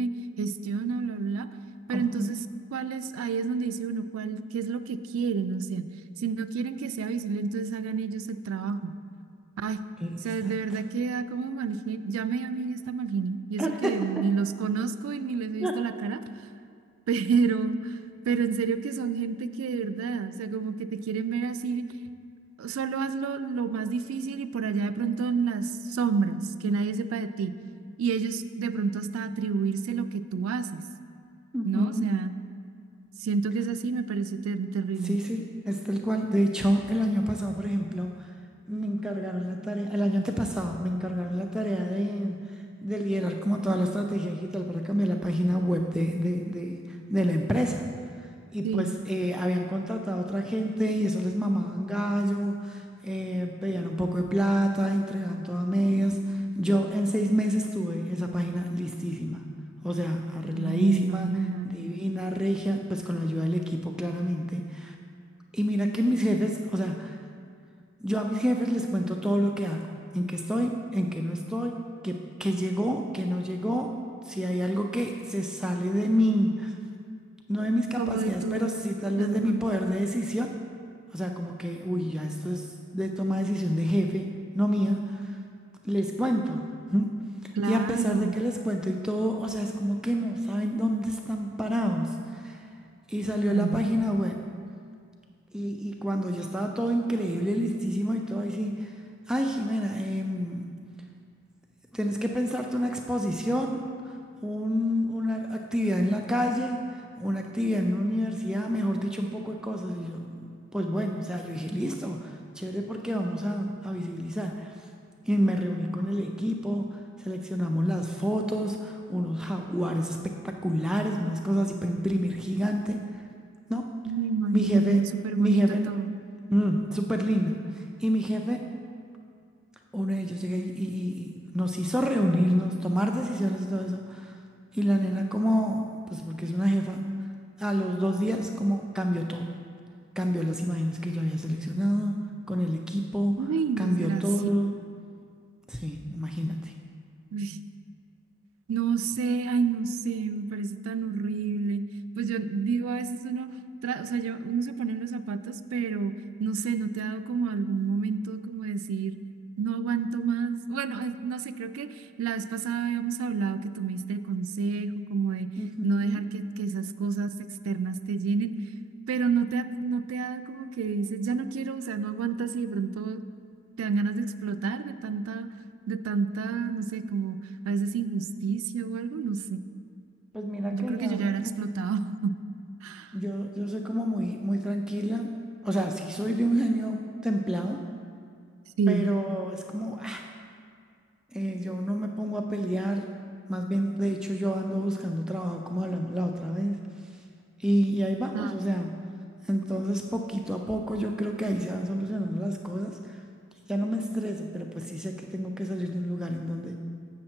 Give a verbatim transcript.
gestiona, bla, bla, bla. Pero entonces, ¿cuál es? Ahí es donde dice uno, ¿cuál, qué es lo que quieren? O sea, si no quieren que sea visible, entonces hagan ellos el trabajo. Ay, o sea, de verdad Exacto. que da como mal genio. Ya me dio a mí esta mal genio. Y eso que ni los conozco y ni les he visto la cara, pero, pero en serio que son gente que de verdad, o sea, como que te quieren ver así, solo haz lo, lo más difícil y por allá de pronto en las sombras, que nadie sepa de ti. Y ellos de pronto hasta atribuirse lo que tú haces, ¿no? O Ujú. sea, siento que es así, me parece ter- terrible. Sí, sí, es tal cual. De hecho, el año pasado, por ejemplo, me encargaron la tarea, el año antepasado, me encargaron la tarea de, de liderar como toda la estrategia digital para cambiar la página web de, de- de- de la empresa. Y pues Sí, eh, habían contratado a otra gente y eso les mamaban gallo, eh, pedían un poco de plata, entregaban todas medias. Yo en seis meses tuve esa página listísima, o sea, arregladísima, imagínate. divina, regia, pues con la ayuda del equipo claramente. Y mira que mis jefes, o sea, yo a mis jefes les cuento todo lo que hago, en qué estoy, en qué no estoy, qué, qué llegó, qué no llegó, si hay algo que se sale de mí, no de mis Como de capacidades, pero tú. sí tal vez de mi poder de decisión. O sea, como que, uy, ya esto es de toma de decisión de jefe, no mía, les cuento. ¿Mm? Y a pesar de Claro. que les cuento y todo, o sea, es como que no saben dónde están parados. Y salió la Mm. página web. Y, y cuando ya estaba todo increíble, listísimo y todo, ahí sí, ay, Jimena, em, tienes que pensarte una exposición, un- una actividad en la calle, una actividad en una universidad, mejor dicho, un poco de cosas. Y yo, pues bueno, o sea, yo dije, listo, chévere porque vamos a, a visibilizar. Y me reuní con el equipo, seleccionamos las fotos, unos jaguares espectaculares, unas cosas así para imprimir gigante, ¿no? Me Mi imagino, jefe, súper mi bonito jefe, todo. mm, súper lindo. Y mi jefe, uno de ellos llega y, y- y nos hizo reunirnos, tomar decisiones y todo eso. Y la nena como, pues porque es una jefa, a los dos días como cambió todo. Cambió las imágenes que yo había seleccionado con el equipo, Ay, cambió desgracia. todo. Sí, imagínate. Uy, no sé, ay, no sé, me parece tan horrible. Pues yo digo, a veces uno, tra- o sea, yo, uno se pone en los zapatos, pero no sé, ¿no te ha dado como algún momento como decir, no aguanto más? Bueno, eh, no sé, creo que la vez pasada habíamos hablado que tomaste el consejo, como de no dejar Ujú. que, que esas cosas externas te llenen, pero no te, ha- no te ha como que dices, ya no quiero, o sea, no aguantas y de pronto te dan ganas de explotar de tanta, de tanta, no sé, como a veces injusticia o algo, no sé. Pues mira Yo que creo que yo ya no. era explotado. Yo, yo soy como muy, muy tranquila. O sea, sí soy de un genio templado, Sí, pero es como, ah, eh, yo no me pongo a pelear. Más bien, de hecho, yo ando buscando trabajo, como hablamos la otra vez. Y, y ahí vamos, o ah, sea, entonces poquito a poco yo creo que ahí se van solucionando las cosas. Ya no me estreso, pero pues sí sé que tengo que salir de un lugar en donde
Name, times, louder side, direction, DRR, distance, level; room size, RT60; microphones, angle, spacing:
voice 1, 0.0-1.5 1.9-2.4 2.7-5.9 6.2-8.9 9.6-9.8 10.2-16.2 17.1-18.0 18.3-21.9 22.6-27.6 28.0-30.8 31.6-32.3 33.2-35.2 48.6-49.0 60.5-61.9 78.0-79.6 87.5-88.4 93.5-94.0 124.1-126.1 143.4-144.3 147.3-147.7 148.7-151.8 152.2-153.5 153.8-156.1 156.4-159.1 159.6-161.9 162.2-165.5 165.8-168.5 169.1-173.2 173.8-175.5 175.9-177.4 177.6-179.6 180.7-182.4 182.8-183.1 188.8-189.1 198.3-198.5, right 5 dB, 85° right, 11 dB, 0.3 m, -29 dB
voice 2, 1.9-2.3 10.0-10.5 13.6-14.2 15.6-15.7 31.5-32.1 35.0-38.3 38.7-42.4 42.8-46.8 47.1-47.8 48.5-59.4 59.8-61.4 61.6-64.9 65.5-67.2 68.0-73.9 74.2-76.7 77.5-80.5 81.1-84.3 84.5-85.4 85.8-87.1 87.4-92.6 93.1-94.4 95.5-98.9 99.3-100.7 101.9-103.8 104.4-114.7 115.3-123.0 123.7-124.0 124.5-125.0 125.4-125.9 126.5-128.7 129.9-134.3 134.7-135.8 136.1-137.0 137.6-139.5 140.2-142.2 142.5-143.4 143.8-144.8 145.7-146.7 165.6-166.2 180.3-181.6 183.1-185.3 185.6-187.8 188.9-190.2 191.3-193.1 193.5-196.8 197.6-198.9 199.4-203.0 203.7-206.8, equal, 5° right, 1 dB, 0.3 m, -28 dB
7.6 x 6.3 x 4.3 m, 2.2 s
head